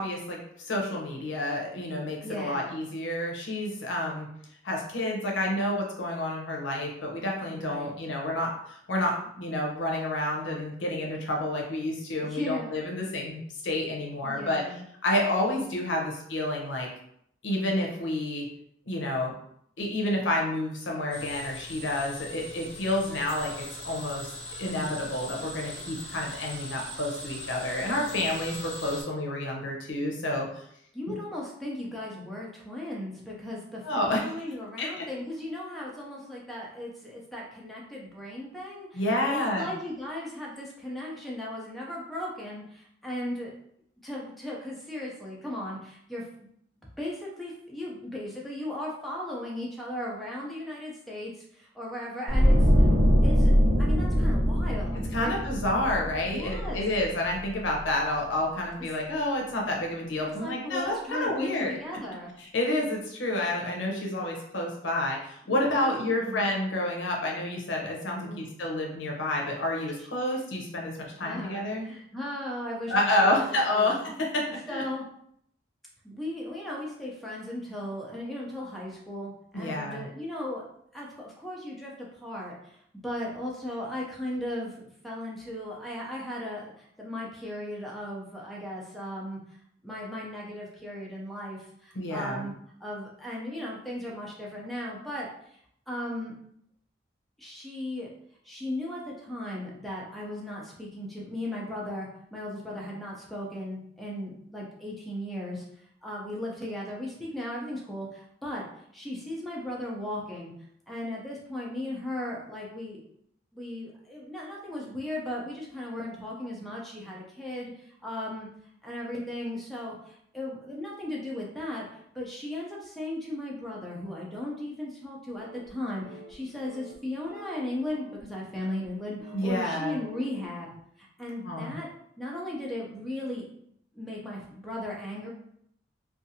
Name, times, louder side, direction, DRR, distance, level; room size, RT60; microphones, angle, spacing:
voice 1, 0.0-4.3 4.6-14.6 15.0-16.9 17.4-18.5 18.9-19.3 19.8-24.3 24.6-30.6 33.8-34.2 34.8-35.0 38.9-39.7 54.9-61.8 62.5-71.8 72.9-74.8 79.5-80.0 91.9-92.5 129.3-130.0 131.4-131.7, left 1 dB, 85° left, -1 dB, 0.7 m, -29 dB
voice 2, 2.2-2.7 7.5-7.9 12.3-12.7 14.2-14.9 30.9-43.5 44.0-46.3 47.0-52.9 53.2-55.4 56.3-56.8 60.4-62.3 65.5-66.5 68.2-68.4 70.0-70.1 71.2-74.0 74.7-75.0 76.0-80.6 80.9-89.6 89.8-92.5 92.8-95.6 95.9-96.3 97.4-98.1 98.4-110.5 110.9-113.0 113.5-118.5 118.8-130.7 131.0-131.9 132.2-133.5 133.9-135.3, left 1 dB, ahead, -4 dB, 0.4 m, -37 dB
sound 1, 21.1-29.0, left 1 dB, 35° left, 0.7 m, -41 dB
sound 2, 52.3-57.4 57.6-57.9, equal, 75° right, 1.4 m, -23 dB
sound 3, 125.4-125.7 126.0-126.3 126.7-127.0 127.3-128.2 128.6-128.9 129.2-129.5 129.8-130.5, right 2 dB, 35° right, 0.8 m, -48 dB
2.5 x 2.3 x 2.7 m, 0.70 s
head